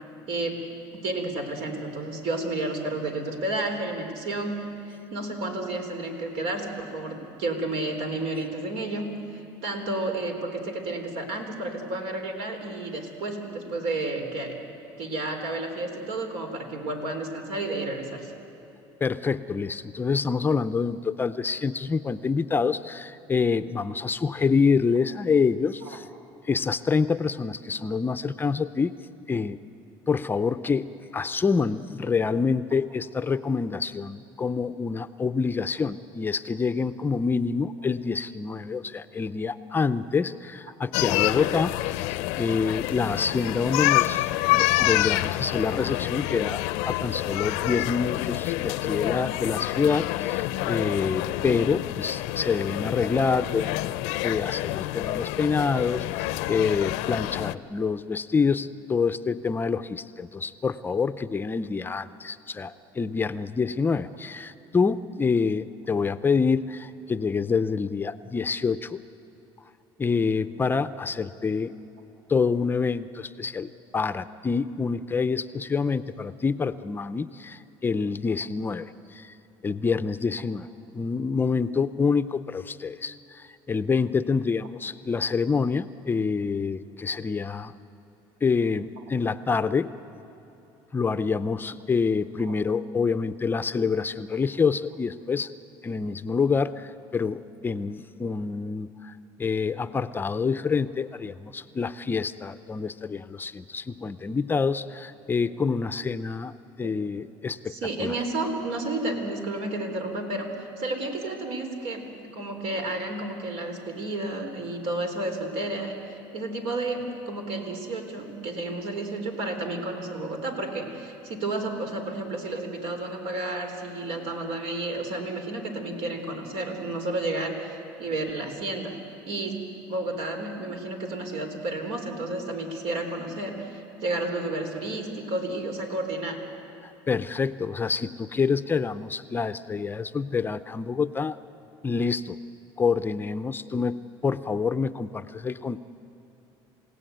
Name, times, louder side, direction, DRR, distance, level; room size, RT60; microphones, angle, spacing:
voice 1, 0.3-0.6 0.9-14.6 15.0-18.3 106.8-106.9 107.7-129.0 129.3-129.6 129.9-136.4, right 2 dB, 70° right, 5 dB, 4.0 m, -31 dB
voice 2, 19.0-26.1 26.4-28.9 29.3-29.6 30.1-53.8 54.2-69.0 70.0-71.7 72.3-79.3 79.6-80.7 80.9-87.7 88.4-89.9 90.9-95.5 95.8-99.1 99.4-108.1 137.1-141.4 141.8-142.4 142.8-145.8, left 5 dB, 20° left, 11 dB, 0.6 m, -27 dB
walking charlotte airport c concourse, 40.9-57.5, left 17 dB, 85° left, 0.6 m, -27 dB
28.5 x 17.0 x 9.3 m, 3.0 s
cardioid pair, 125°, 10 cm